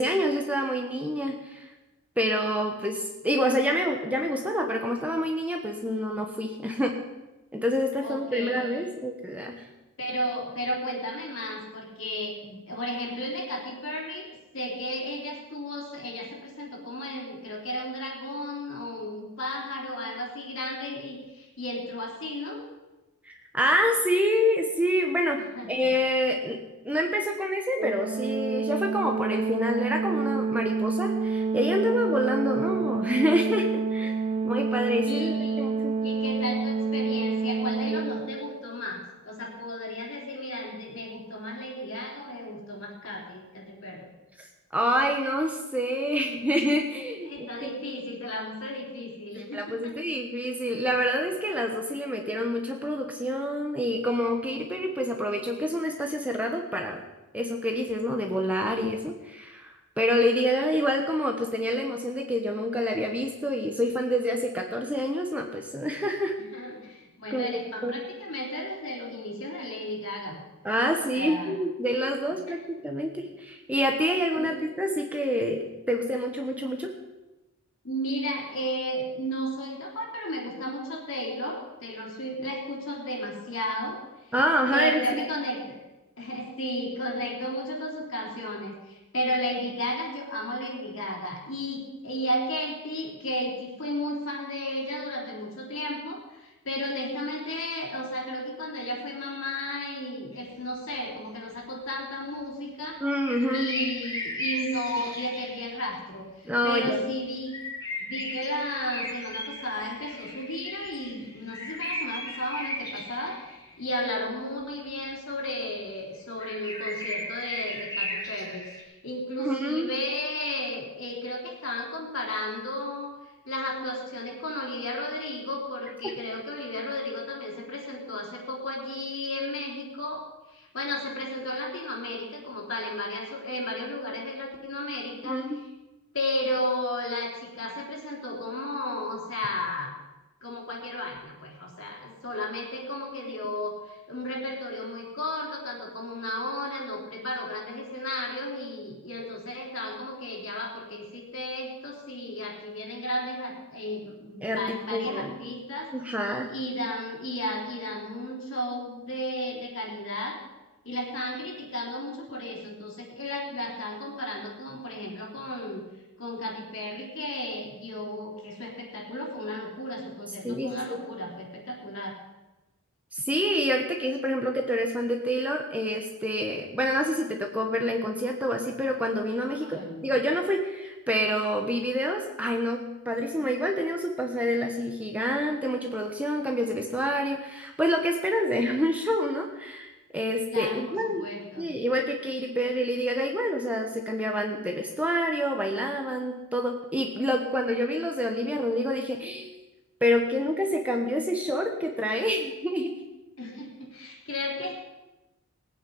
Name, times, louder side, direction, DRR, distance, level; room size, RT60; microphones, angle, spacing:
voice 1, 0.0-1.7 2.2-7.0 7.5-9.6 23.5-25.4 25.7-26.6 26.8-34.1 34.4-35.9 44.4-44.5 44.7-48.0 49.4-57.0 57.3-66.4 67.3-68.0 70.6-76.9 84.3-85.2 103.0-103.7 106.4-107.0 119.4-119.9 126.0-126.1 135.2-135.6 154.4-154.6 154.9-155.5 155.9-156.5 170.4-171.0 173.1-191.3 191.6-199.5 200.0-202.9, equal, 5° right, 2 dB, 1.1 m, -27 dB
voice 2, 8.0-9.0 10.0-14.3 14.5-22.6 25.5-25.9 34.4-34.5 35.0-35.7 36.0-44.1 47.3-49.9 66.5-70.4 71.1-71.6 72.4-72.5 74.4-74.5 77.8-84.3 84.7-85.8 86.2-103.0 103.5-107.6 108.0-123.1 123.5-135.4 136.1-139.9 140.4-155.9 156.5-160.4 160.8-165.8 166.2-172.2 179.6-180.1 190.5-191.7 203.4-204.8, left 1 dB, 60° left, -1 dB, 3.5 m, -34 dB
Organ, 27.8-38.6, right 4 dB, 25° right, 0.5 m, -28 dB
sound 1, 103.2-105.8 107.5-113.8 116.4-118.8, left 1 dB, 15° left, 2.2 m, -36 dB
20.0 x 8.9 x 5.4 m, 1.0 s
head